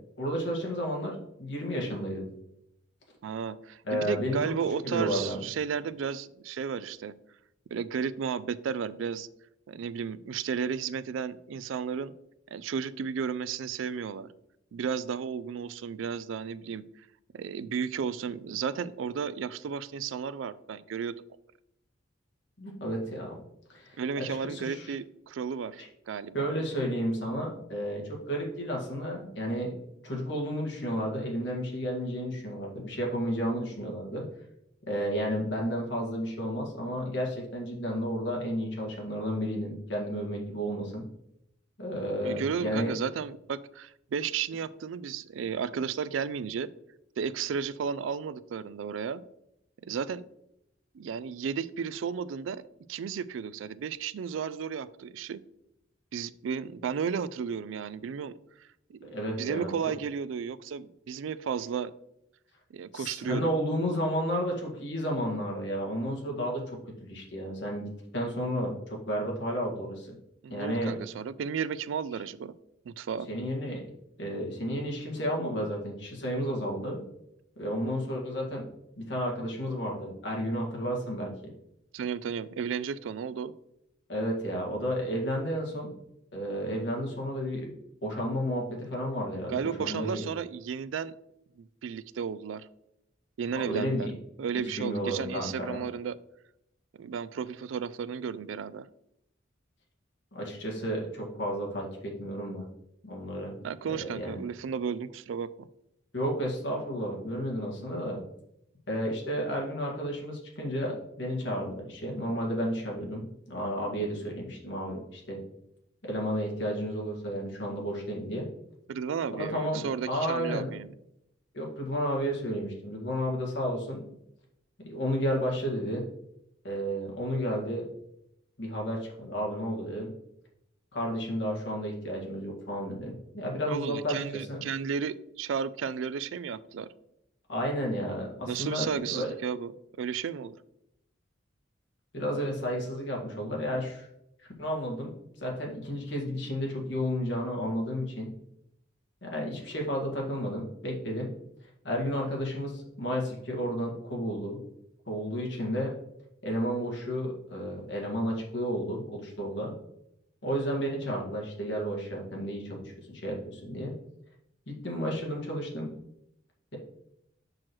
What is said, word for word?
Burada çalıştığım zamanlar yirmi yaşındaydım. Ha. Bir de Ee, Benim çok galiba o küçük bir tarz olaylardı. şeylerde biraz şey var işte. Böyle garip muhabbetler var. Biraz e, ne bileyim müşterilere hizmet eden insanların yani çocuk gibi görünmesini sevmiyorlar. Biraz daha olgun olsun, biraz daha ne bileyim e, büyük olsun. Zaten orada yaşlı başlı insanlar var. Ben görüyordum. Evet ya. Öyle mekanların Açıkçası garip şu- bir kuralı var galiba. şöyle söyleyeyim sana. E, çok garip değil aslında. Yani çocuk olduğumu düşünüyorlardı. Elimden bir şey gelmeyeceğini düşünüyorlardı. Bir şey yapamayacağımı düşünüyorlardı. E, yani benden fazla bir şey olmaz ama gerçekten cidden de orada en iyi çalışanlardan biriydim. Kendimi övmek gibi olmasın. E, E, görüyordum kanka Yani zaten bak beş kişinin yaptığını biz e, arkadaşlar gelmeyince de ekstracı falan almadıklarında oraya e, zaten yani yedek birisi olmadığında ikimiz yapıyorduk zaten. Beş kişinin zor zor yaptığı işi. Biz ben, ben öyle hatırlıyorum yani bilmiyorum. evet Bize mi ya kolay çok. geliyordu yoksa biz mi fazla e, Sen koşturuyorduk? olduğumuz zamanlar da çok iyi zamanlardı ya. Ondan sonra daha da çok kötüleşti ya. Sen gittikten sonra çok berbat hale aldı orası. Ne oldu kanka Yani sonra? Benim yerime kimi aldılar acaba? Mutfağa. senin yerine e, senin yerine hiç kimseyi almadılar zaten. Kişi sayımız azaldı. Ve ondan sonra da zaten bir tane arkadaşımız vardı. Ergün'ü hatırlarsın belki. Tanıyorum tanıyorum. Evlenecekti o ne oldu? Evet ya o da evlendi en son. E, evlendi sonra da bir boşanma muhabbeti falan vardı herhalde. Galiba Boşanma boşandılar sonra bir yeniden birlikte oldular. Yeniden Aa, öyle evlendiler. mi? Öyle bir Hiç şey oldu. Geçen bilmiyorum kanka ya. Instagram'larında ben profil fotoğraflarını gördüm beraber. Açıkçası çok fazla takip etmiyorum da onları. Ha, E, konuş kanka. yani Lafını da böldüm kusura bakma. yok estağfurullah bölmedin aslında da. Ee, işte Ergün arkadaşımız çıkınca beni çağırdılar işe. Normalde ben iş arıyordum. Aa, abiye de söylemiştim abi işte elemana ihtiyacınız olursa yani şu anda boştayım diye. Rıdvan O da abiye mi yoksa tamam. oradaki Aa, Kamil abiye aynen. mi? Yok Rıdvan abiye söylemiştim. Rıdvan abi de sağ olsun. "E, Onu gel başla dedi. Ee, onu geldi. Bir haber çıkmadı. Abi ne oldu dedi. Kardeşim daha şu anda ihtiyacımız yok falan dedi. Ya Ne biraz oldu? uzattı Kendi, açıkçası. kendileri çağırıp kendileri de şey mi yaptılar? Aynen ya. Nasıl bir Aslında saygısızlık ya bu? Öyle şey mi olur? biraz öyle saygısızlık yapmış oldular. Yani şu- şunu anladım. Zaten ikinci kez gidişinde çok iyi olmayacağını anladığım için yani hiçbir şey fazla takılmadım. Bekledim. Ergün arkadaşımız maalesef ki oradan kovuldu. Kovulduğu için de eleman boşluğu, e, eleman açıklığı oldu, oluştu orada. O yüzden beni çağırdılar. İşte gel başla. Hem de iyi çalışıyorsun, şey yapıyorsun diye. Gittim başladım çalıştım.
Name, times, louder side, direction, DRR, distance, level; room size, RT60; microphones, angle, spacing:
voice 1, 0.2-2.3 3.9-4.4 4.8-5.4 22.6-23.3 23.7-24.0 24.3-25.0 26.3-29.7 30.0-34.2 34.9-41.0 41.8-42.9 59.0-59.7 62.9-70.1 70.5-71.0 73.3-73.9 74.2-77.0 77.6-78.7 79.0-81.3 84.1-85.9 86.3-87.7 88.0-90.2 93.5-94.1 94.5-95.9 100.3-102.7 103.0-103.5 103.9-104.4 106.1-108.2 108.9-115.4 116.0-118.5 119.3-120.7 121.5-124.0 124.9-126.1 126.6-127.8 128.6-130.1 130.9-134.6 137.5-139.3 142.1-144.1 144.4-148.3 149.2-151.3 151.8-154.6 155.1-155.9 156.4-159.7 160.4-163.9 164.7-165.9, equal, 70° left, -1 dB, 1.9 m, -32 dB
voice 2, 3.2-7.1 7.7-9.3 9.7-12.1 12.5-14.3 14.7-16.9 17.3-21.1 24.0-26.5 42.2-46.7 47.2-49.2 49.8-50.2 50.9-52.6 52.9-55.4 56.1-58.3 58.6-61.9 62.7-63.5 70.4-72.5 72.9-73.3 81.9-83.5 89.5-91.1 91.6-92.7 93.4-94.1 94.4-96.2 97.0-98.9 103.6-105.7 118.9-120.9 133.7-136.9 138.5-139.7 140.0-140.6, right 6 dB, 90° right, 17 dB, 0.4 m, -33 dB
6.2 x 6.0 x 3.1 m, 0.80 s
head